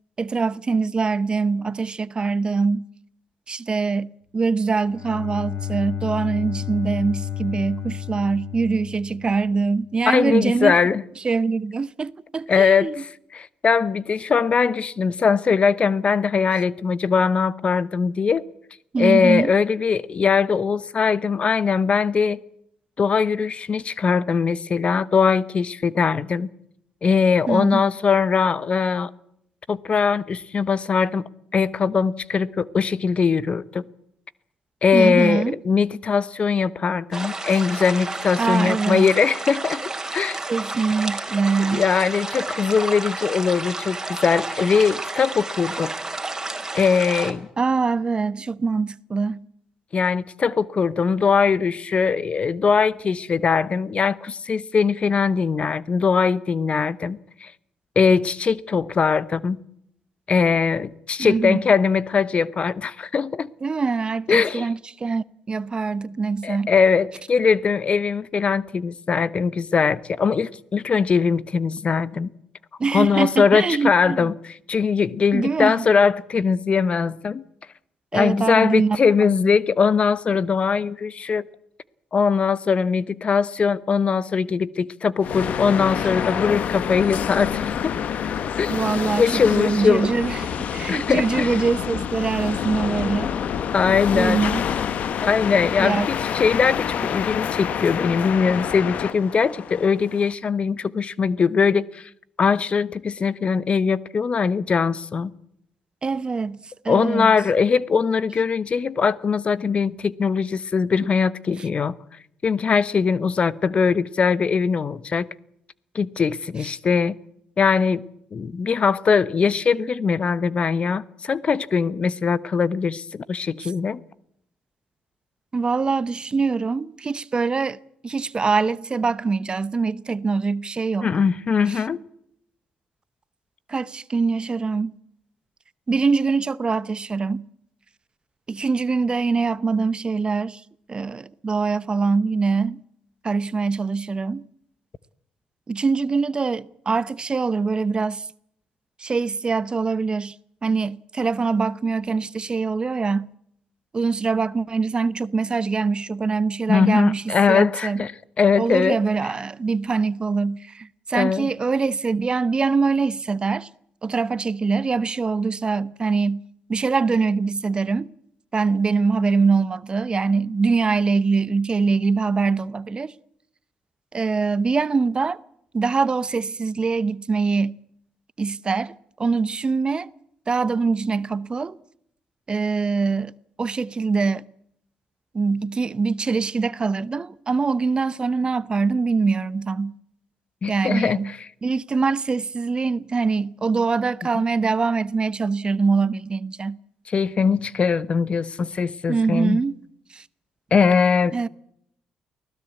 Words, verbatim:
Etrafı temizlerdim, ateş yakardım. İşte, böyle güzel bir kahvaltı, doğanın içinde mis gibi kuşlar, yürüyüşe çıkardım. Yani Ay ne böyle cennet gibi güzel. yaşayabilirdim. Evet. Ya bir de şu an ben düşündüm sen söylerken ben de hayal ettim acaba ne yapardım diye. Hı Ee, hı. Öyle bir yerde olsaydım aynen ben de doğa yürüyüşüne çıkardım mesela. Doğayı keşfederdim. Ee, Hı hı. Ondan sonra e, toprağın üstüne basardım. Ayakkabımı çıkarıp o şekilde yürürdüm. Hı hı. Ee, meditasyon yapardım. En güzel meditasyon A, yapma evet. yeri. Kesinlikle. Yani çok huzur verici olurdu, çok güzel. Ve kitap okurdum. Ee, A, evet, çok mantıklı. Yani kitap okurdum, doğa yürüyüşü, e, doğayı keşfederdim. Yani kuş seslerini falan dinlerdim, doğayı dinlerdim. Ee, çiçek toplardım. Ee, Hı hı. Çiçekten kendime tac yapardım. Değil mi? Ay, eskiden küçükken yapardık, ne güzel. Evet, gelirdim evimi falan temizlerdim güzelce. Ama ilk ilk önce evimi temizlerdim. Ondan sonra çıkardım. Çünkü Değil geldikten mi? sonra artık temizleyemezdim. Yani Evet, güzel aynen bir öyle. temizlik, ondan sonra doğa yürüyüşü, ondan sonra meditasyon, ondan sonra gelip de kitap okurdum. Ondan sonra da vurur kafayı yatardım. Vallahi çok Mışıl güzel. mışıl. Cırcır, cırcır böceği sesleri arasında böyle Aynen. uyumak. Aynen. Ya bir Ya, de şeyler de çok ilgimi çekiyor benim. Bilmiyorum seni çekiyor mu? Gerçekten öyle bir yaşam benim çok hoşuma gidiyor. Böyle ağaçların tepesine falan ev yapıyorlar ya Cansu. evet, Onlar evet. hep onları görünce hep aklıma zaten benim teknolojisiz bir hayat geliyor. Diyorum ki her şeyden uzakta böyle güzel bir evin olacak. Gideceksin işte. Yani bir hafta yaşayabilirim herhalde ben ya. Sen kaç gün mesela kalabilirsin o şekilde? Vallahi düşünüyorum. Hiç böyle hiçbir alete bakmayacağız değil mi? Hiç teknolojik bir şey Hı yok. hı hı. Kaç gün yaşarım? Birinci günü çok rahat yaşarım. İkinci günde yine yapmadığım şeyler, e, doğaya falan yine karışmaya çalışırım. Üçüncü günü de artık şey olur, böyle biraz şey hissiyatı olabilir. Hani telefona bakmıyorken işte şey oluyor ya, uzun süre bakmayınca sanki çok mesaj gelmiş, çok önemli Hı şeyler hı. gelmiş Evet. hissiyatı Evet olur ya, evet. böyle a, bir panik olur. Evet. Sanki öyleyse bir an bir yanım öyle hisseder. O tarafa çekilir. Ya bir şey olduysa hani bir şeyler dönüyor gibi hissederim. Ben benim haberimin olmadığı, yani dünya ile ilgili, ülke ile ilgili bir haber de olabilir. Ee, bir yanımda daha da o sessizliğe gitmeyi ister. Onu düşünme, daha da bunun içine kapıl. Ee, o şekilde iki bir çelişkide kalırdım. Ama o günden sonra ne yapardım bilmiyorum tam. Yani büyük ihtimal sessizliğin, hani o doğada kalmaya devam etmeye çalışırdım olabildiğince. Keyfini çıkarırdım diyorsun Hı hı. sessizliğin. Ee, Evet.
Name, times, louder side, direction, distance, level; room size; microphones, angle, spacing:
voice 1, 0.2-2.9 3.5-10.8 11.2-12.9 18.9-19.5 27.5-27.8 34.9-35.6 38.4-39.1 40.5-41.8 47.6-49.4 61.2-61.6 63.6-66.7 72.8-74.3 75.3-75.9 78.1-79.0 88.7-93.3 94.1-94.6 95.8-96.1 106.0-107.3 125.5-127.8 128.0-131.1 131.7-131.8 133.7-134.9 135.9-137.4 138.5-140.6 140.9-142.8 143.2-144.4 145.7-148.3 149.0-150.3 150.6-153.3 153.9-158.0 158.6-163.7 164.0-166.4 166.7-168.1 168.5-173.1 174.1-175.4 175.7-177.8 178.4-178.9 179.2-180.1 180.5-181.8 182.5-183.3 183.6-184.4 185.3-189.9 190.7-191.3 191.6-196.8 199.1-199.8 200.1-200.2 201.3-201.5, right 4 dB, 40° right, 0.8 m, -23 dB
Bowed string instrument, 4.7-9.7, left 10 dB, 85° left, 3.0 m, -32 dB
voice 2, 10.1-11.0 12.5-18.5 19.0-22.4 23.0-26.5 27.0-29.1 29.7-33.8 34.8-39.8 40.1-40.4 41.7-45.9 46.7-47.5 49.9-57.5 58.0-59.6 60.3-63.5 64.3-64.7 66.4-72.3 72.9-77.4 78.1-81.4 82.1-88.0 88.6-88.7 89.1-90.1 90.9-91.5 93.7-94.4 95.2-102.1 102.4-105.3 106.9-111.9 112.4-115.3 115.9-117.2 117.6-118.0 118.3-124.0 131.0-132.0 156.7-158.1 158.4-159.0 161.1-161.5 190.6-191.2 194.3-194.4 197.1-199.6 200.7-201.5, left 5 dB, 50° left, 1.0 m, -21 dB
sound 1, 37.1-47.3, right 2 dB, 20° right, 3.7 m, -31 dB
sound 2, 85.2-100.3, left 8 dB, 70° left, 1.2 m, -27 dB
24.0 x 16.5 x 8.3 m
supercardioid pair, 60°, 3 cm